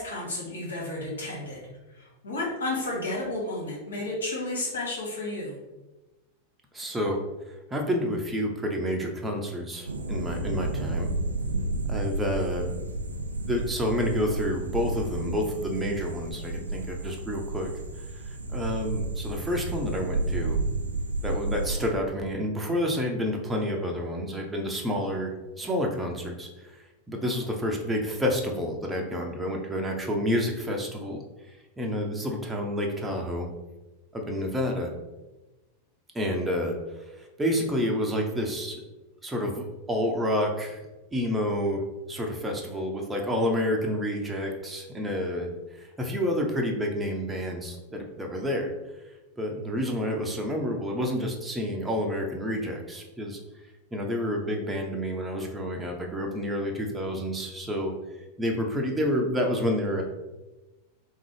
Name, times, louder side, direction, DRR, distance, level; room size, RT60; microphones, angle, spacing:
voice 1, 0.0-1.6 1.9-5.6, left 2 dB, 70° left, -4 dB, 1.5 m, -32 dB
voice 2, 6.7-7.2 7.7-11.1 11.9-12.7 13.4-17.7 18.5-20.6 21.2-25.3 25.6-26.7 27.1-31.2 31.8-33.5 34.1-34.9 36.1-36.7 37.4-38.8 39.2-40.8 41.1-41.8 42.1-45.5 45.7-48.7 49.4-53.4 53.9-57.9 58.4-60.0, equal, 10° right, 1 dB, 0.7 m, -29 dB
sound 1, 9.9-21.9, right 2 dB, 75° right, 0.4 m, -31 dB
3.9 x 3.6 x 3.2 m, 1.1 s
figure-of-eight pair, 90°, 0 cm